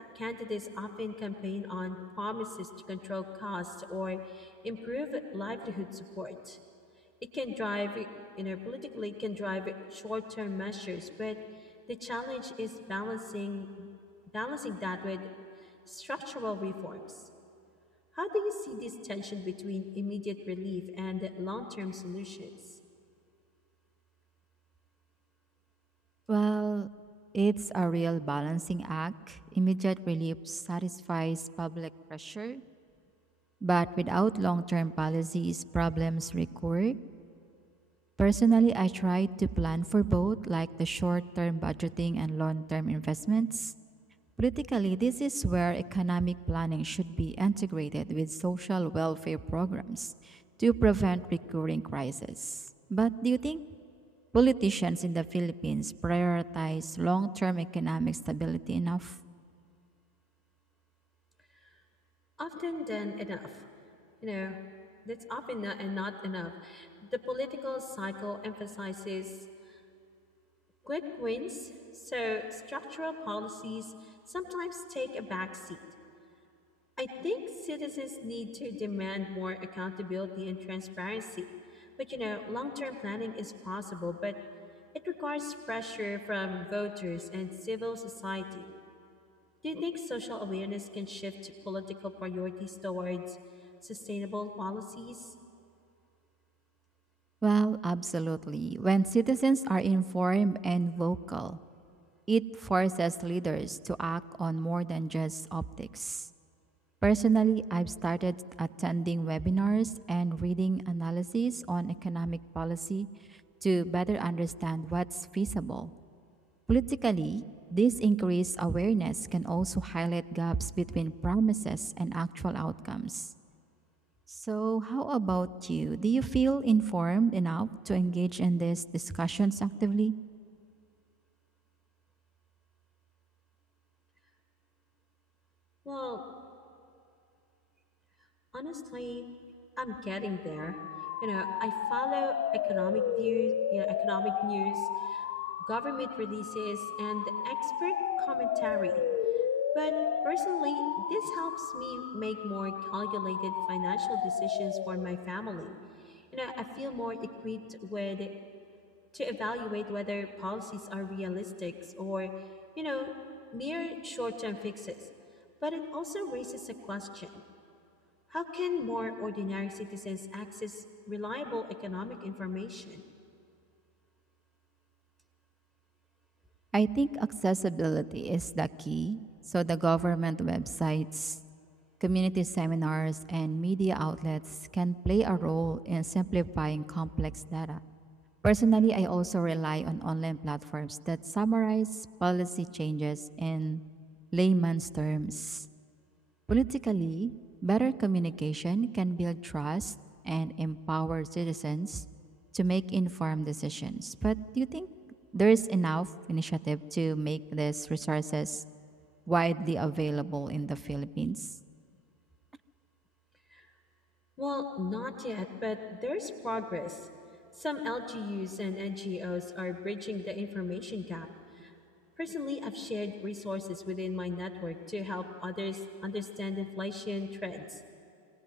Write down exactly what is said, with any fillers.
candidates often campaign on promises to control costs or improve livelihood support. It can drive, you know, politically it can drive short-term measures, but the challenge is balancing balancing that with structural reforms. How do you see this tension between immediate relief and long-term solutions? Well, it's a real balancing act. Immediate relief satisfies public pressure, but without long term policies, problems recur. Personally, I try to plan for both, like the short term budgeting and long term investments. Politically, this is where economic planning should be integrated with social welfare programs to prevent recurring crises. But do you think politicians in the Philippines prioritize long term economic stability enough? Often then enough. You know, that's often not, and not enough. The political cycle emphasizes quick wins, so structural policies sometimes take a backseat. I think citizens need to demand more accountability and transparency. But you know, long term planning is possible, but it requires pressure from voters and civil society. Do you think social awareness can shift political priorities towards sustainable policies? Well, absolutely. When citizens are informed and vocal, it forces leaders to act on more than just optics. Personally, I've started attending webinars and reading analysis on economic policy to better understand what's feasible. Politically, this increased awareness can also highlight gaps between promises and actual outcomes. So, how about you? Do you feel informed enough to engage in these discussions actively? Well, honestly, I'm getting there. You know, I follow economic views, you know, economic news, government releases, and expert commentary. But personally, this helps me make more calculated financial decisions for my family. You know, I feel more equipped with to evaluate whether policies are realistic or, you know, mere short-term fixes. But it also raises a question. How can more ordinary citizens access reliable economic information? I think accessibility is the key. So, the government websites, community seminars, and media outlets can play a role in simplifying complex data. Personally, I also rely on online platforms that summarize policy changes in layman's terms. Politically, better communication can build trust and empower citizens to make informed decisions. But do you think there is enough initiative to make these resources widely available in the Philippines? Well, not yet, but there's progress. Some L G Us and N G Os are bridging the information gap. Personally, I've shared resources within my network to help others understand inflation trends.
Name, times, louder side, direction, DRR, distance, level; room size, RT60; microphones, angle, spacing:
voice 1, 0.1-6.6 7.3-8.1 8.4-11.4 11.9-13.9 14.3-15.3 15.9-17.2 18.1-22.5 61.6-61.7 62.4-63.6 64.2-64.6 65.0-69.3 69.7-69.8 70.8-71.7 71.9-75.8 77.0-84.3 84.9-88.7 89.6-93.4 93.8-95.3 135.8-136.2 138.5-139.2 139.8-140.8 141.2-142.4 142.7-145.3 145.7-149.0 149.7-149.9 150.2-155.8 156.0-158.3 159.1-162.3 162.8-163.1 163.5-165.0 165.6-167.4 168.3-173.0 213.5-213.7 214.4-217.1 217.5-221.3 221.6-221.7 222.2-227.9, left 2 dB, 15° left, 6 dB, 1.7 m, -37 dB
voice 2, 26.3-26.9 27.3-32.6 33.6-37.0 38.2-43.7 44.4-52.1 52.9-53.6 54.3-59.1 97.4-101.6 102.3-106.2 107.0-113.1 113.6-115.1 115.3-115.9 116.7-117.4 117.7-123.2 124.5-130.1 176.7-179.2 179.5-181.3 182.0-184.4 184.7-187.8 188.4-191.9 192.2-193.8 194.3-195.6 196.5-197.3 197.6-199.9 200.2-202.0 202.5-204.9 205.3-208.6 209.3-211.4, right 4 dB, 10° right, 14 dB, 0.6 m, -29 dB
sound 1, 140.6-155.2, left 10 dB, 55° left, 0.6 m, -32 dB
24.0 x 17.5 x 9.4 m, 2.5 s
figure-of-eight pair, 90°, 0 cm